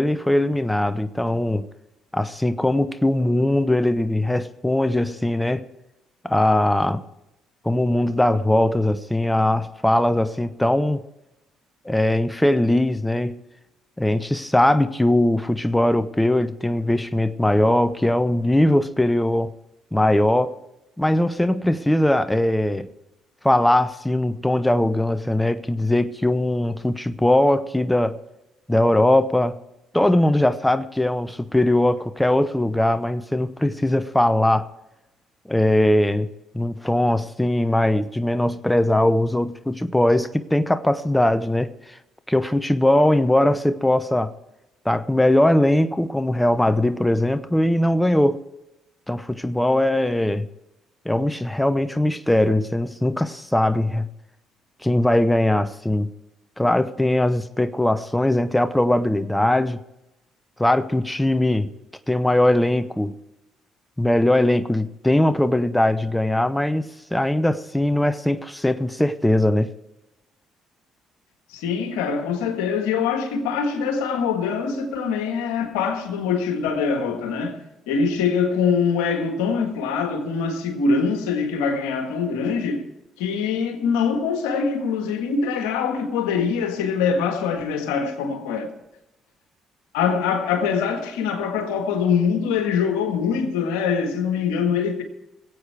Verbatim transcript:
ele foi eliminado. Então, assim como que o mundo ele responde assim, né? A, como o mundo dá voltas assim, a falas assim tão é, infeliz, né? A gente sabe que o futebol europeu ele tem um investimento maior, que é um nível superior maior, mas você não precisa é, falar assim num tom de arrogância, né? Que dizer que um futebol aqui da, da Europa, todo mundo já sabe que é um superior a qualquer outro lugar, mas você não precisa falar é, num tom assim, mais de menosprezar os outros futebols que têm capacidade, né? Porque o futebol, embora você possa estar com o melhor elenco, como o Real Madrid, por exemplo, e não ganhou. Então, o futebol é, é um, realmente um mistério. Você nunca sabe quem vai ganhar assim. Claro que tem as especulações, né? Tem a probabilidade. Claro que o time que tem o maior elenco, o melhor elenco, ele tem uma probabilidade de ganhar, mas ainda assim não é cem por cento de certeza, né? Sim, cara, com certeza. E eu acho que parte dessa arrogância também é parte do motivo da derrota, né? Ele chega com um ego tão inflado, com uma segurança de que vai ganhar tão grande, que não consegue, inclusive, entregar o que poderia se ele levar seu adversário de forma correta. A, a, apesar de que na própria Copa do Mundo ele jogou muito, né? Se não me engano, ele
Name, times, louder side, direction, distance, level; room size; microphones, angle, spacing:
voice 1, 0.0-1.7 2.1-5.6 6.2-7.0 7.6-11.0 11.8-13.4 14.0-19.5 19.9-20.6 21.0-22.9 23.4-28.2 28.7-29.6 29.9-34.7 35.5-36.3 36.5-42.0 42.3-44.3 44.8-48.4 49.1-50.5 51.0-54.1 54.8-56.1 56.6-59.8 60.6-61.7 62.1-63.2 64.0-69.7, left 1 dB, 10° left, 0.8 m, -20 dB
voice 2, 71.5-82.9 83.2-88.7 89.9-95.0, left 6 dB, 85° left, 1.6 m, -23 dB
20.0 x 8.5 x 4.8 m
supercardioid pair, 60°, 0 cm